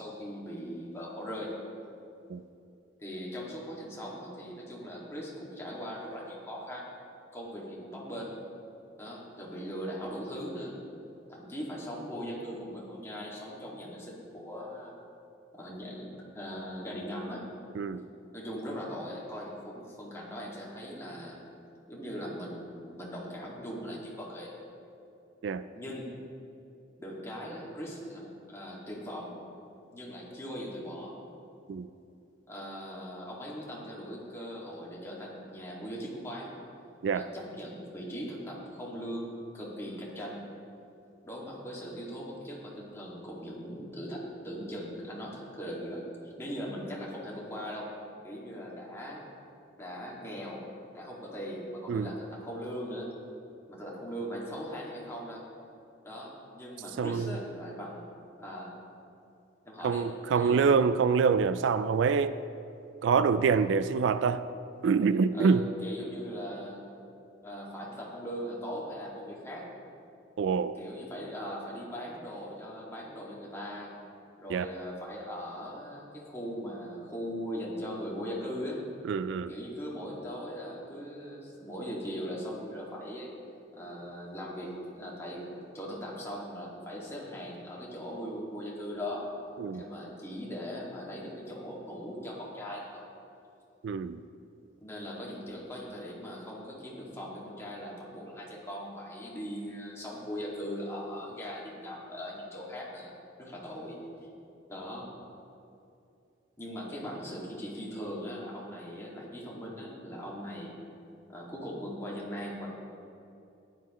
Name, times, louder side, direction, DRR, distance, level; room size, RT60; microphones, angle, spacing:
voice 1, 0.0-1.5 3.0-6.9 7.3-8.4 9.0-10.8 11.3-15.0 15.5-17.5 18.3-21.4 21.9-24.5 25.7-26.1 27.0-29.3 29.9-31.2 32.5-36.6 37.1-40.5 41.2-47.9 48.2-49.3 49.8-53.1 53.7-55.4 56.0-58.0 58.4-58.7 59.6-60.1 60.3-60.7 65.3-66.9 67.4-69.7 70.7-73.9 74.4-78.8 79.5-83.3 83.7-85.5 85.7-89.3 89.7-93.0 94.8-103.1 103.4-104.0 104.7-105.1 106.6-110.7 111.3-112.7, equal, 15° left, -5 dB, 2.0 m, -40 dB
voice 2, 57.0-57.3 59.8-62.4 63.0-64.5 64.8-65.6 70.4-70.7 74.5-74.7 79.1-79.5 89.6-89.8 93.8-94.2, right 5 dB, 75° right, 14 dB, 0.3 m, -26 dB
15.0 x 10.5 x 3.1 m, 2.7 s
head